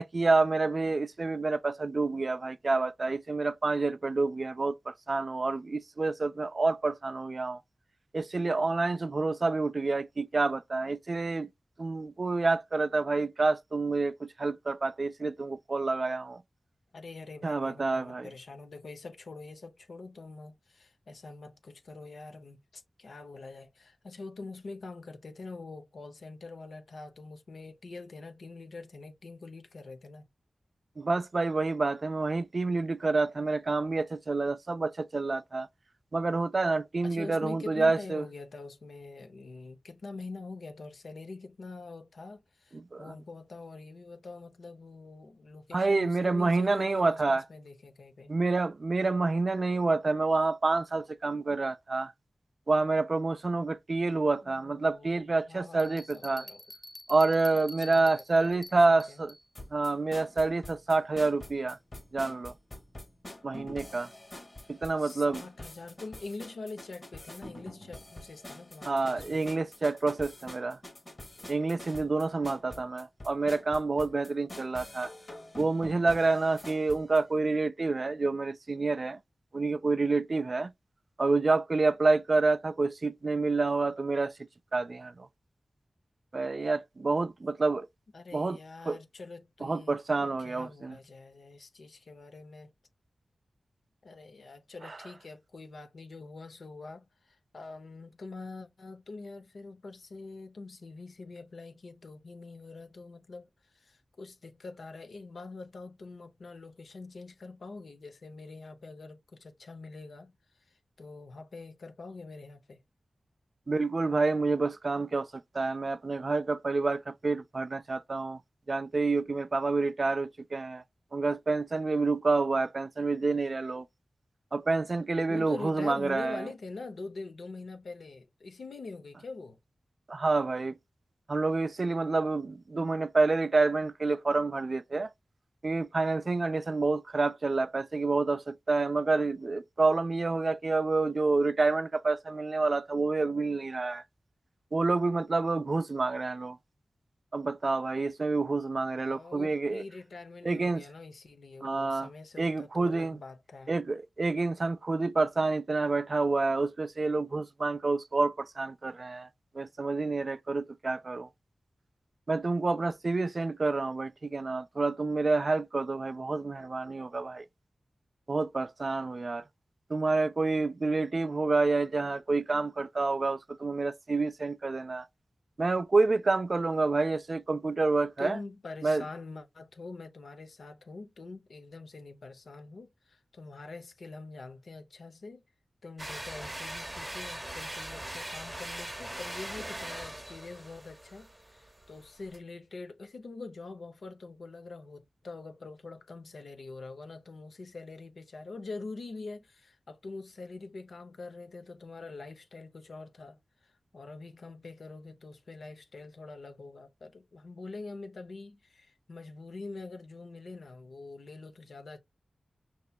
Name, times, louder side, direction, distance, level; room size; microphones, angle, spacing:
voice 1, 0.0-7.6 8.1-11.5 11.8-16.4 17.4-18.3 31.0-35.7 36.1-38.2 42.7-43.1 45.7-47.4 48.3-52.1 52.7-56.5 57.1-59.3 59.7-61.8 62.1-62.5 63.4-64.1 64.7-65.4 68.9-70.8 71.5-75.1 75.6-79.2 79.5-80.7 81.2-84.3 84.7-85.3 86.3-87.9 88.3-88.6 88.8-89.0 89.6-91.0 94.8-95.0 113.7-118.4 118.7-120.8 121.1-123.9 124.5-126.5 130.1-130.8 131.3-135.1 135.6-144.0 144.7-146.6 147.3-149.8 150.4-150.8 151.6-152.1 152.4-153.2 153.7-159.3 159.5-161.3 162.3-167.4 168.3-169.4 169.9-175.1 175.6-178.4 178.8-179.0, right 3 dB, 55° right, 0.3 m, -28 dB
voice 2, 16.9-30.3 37.0-48.3 54.4-56.6 57.8-59.2 65.0-69.5 88.1-92.7 94.0-110.3 110.6-112.8 125.3-129.6 148.9-153.7 178.2-185.4 185.8-212.0, left 3 dB, 80° left, 0.8 m, -45 dB
Bell, 55.8-59.5, left 1 dB, 25° left, 0.9 m, -48 dB
sound 1, 59.6-77.2, left 1 dB, 45° left, 1.5 m, -47 dB
sound 2, 186.0-192.4, right 1 dB, 15° right, 0.8 m, -41 dB
5.6 x 2.9 x 2.3 m
cardioid pair, 50°, 0 cm